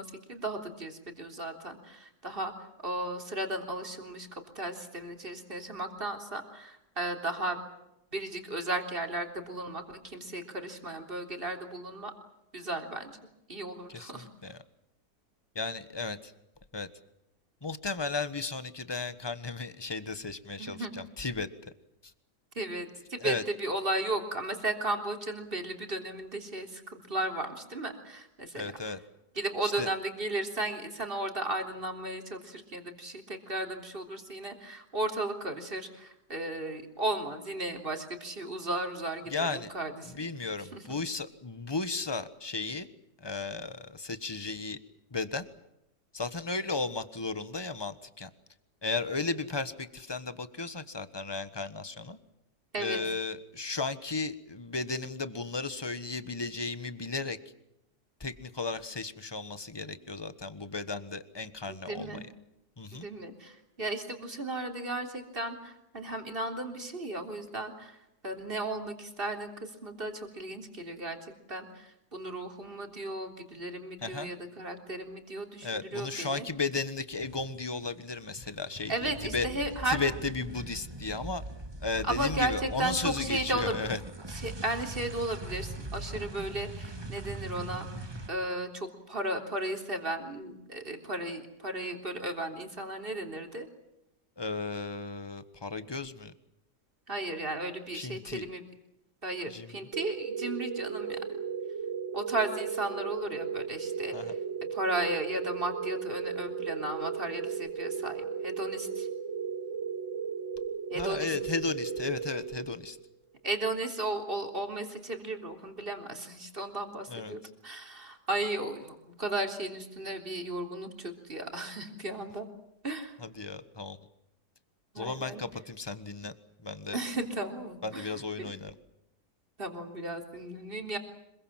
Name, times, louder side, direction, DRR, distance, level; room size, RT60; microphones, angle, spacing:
voice 1, 0.0-7.6 8.1-12.1 12.5-13.2 13.5-14.3 20.6-20.9 22.6-28.6 29.4-40.3 40.7-40.8 52.7-53.0 61.7-62.2 62.9-68.0 68.2-76.5 78.9-80.0 82.1-83.7 84.3-93.7 97.1-98.6 99.2-101.4 102.1-104.4 104.7-109.1 110.9-111.3 113.4-122.5 122.8-123.2 124.9-125.4 126.9-128.1 128.4-128.5 129.6-131.0, right 2 dB, 35° right, 4 dB, 3.7 m, -35 dB
voice 2, 13.9-14.6 15.5-16.3 16.7-16.9 17.6-21.7 22.0-22.1 23.2-23.4 28.5-29.0 29.6-29.9 39.3-39.7 40.1-42.9 43.2-44.8 45.1-45.4 46.1-48.3 48.8-52.2 52.8-57.4 58.2-62.3 62.8-63.1 74.0-74.3 75.6-79.5 79.9-81.4 81.8-84.0 94.4-96.3 97.9-98.4 99.5-99.7 104.1-104.3 111.0-113.0 117.1-117.4 123.2-124.0 124.9-126.3 126.6-127.0 127.8-128.7, left 3 dB, 15° left, 12 dB, 1.3 m, -35 dB
sound 1, 77.2-78.0 78.2-88.3, right 2 dB, 15° right, 1.3 m, -41 dB
sound 2, 99.9-113.1, right 6 dB, 50° right, 1.3 m, -35 dB
26.5 x 23.0 x 7.5 m, 0.84 s
omnidirectional pair, 1.7 m